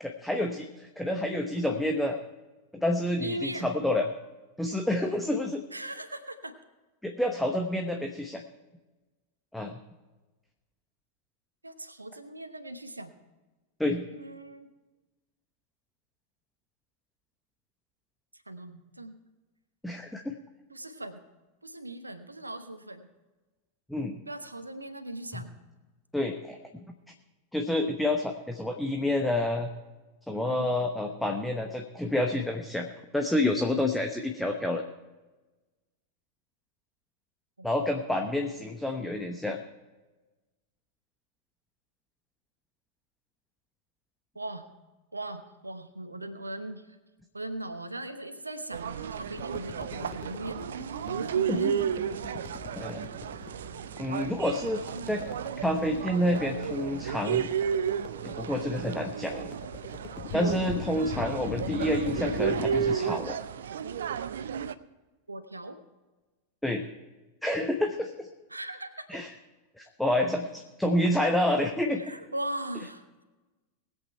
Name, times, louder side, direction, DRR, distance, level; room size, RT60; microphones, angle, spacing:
voice 1, 0.0-2.2 2.7-4.1 4.6-5.6 7.0-8.4 9.5-9.8 13.8-14.0 19.8-20.3 23.9-24.2 25.3-25.4 26.1-26.6 27.5-29.7 30.3-34.8 37.6-39.6 51.5-51.7 52.7-53.1 54.0-55.2 55.6-57.5 58.2-59.5 60.3-63.4 66.6-66.9 67.4-68.3 69.1-69.3 69.8-72.0, left 1 dB, 5° left, 3 dB, 1.0 m, -29 dB
voice 2, 3.2-3.7 5.7-6.5 11.6-13.1 14.1-14.7 18.5-19.2 20.7-21.2 21.6-23.1 24.3-25.5 30.4-30.8 37.6-37.7 44.3-44.7 45.1-47.0 47.3-51.8 52.2-52.3 54.9-55.1 65.3-65.8 68.5-69.1 72.0-73.2, right 1 dB, 80° right, 9 dB, 1.0 m, -39 dB
sound 1, 48.7-64.7, right 8 dB, 60° right, 0.5 m, -33 dB
sound 2, 49.3-63.0, left 8 dB, 35° left, 1.0 m, -42 dB
20.5 x 8.3 x 4.5 m, 1.2 s
figure-of-eight pair, 90°, 0 cm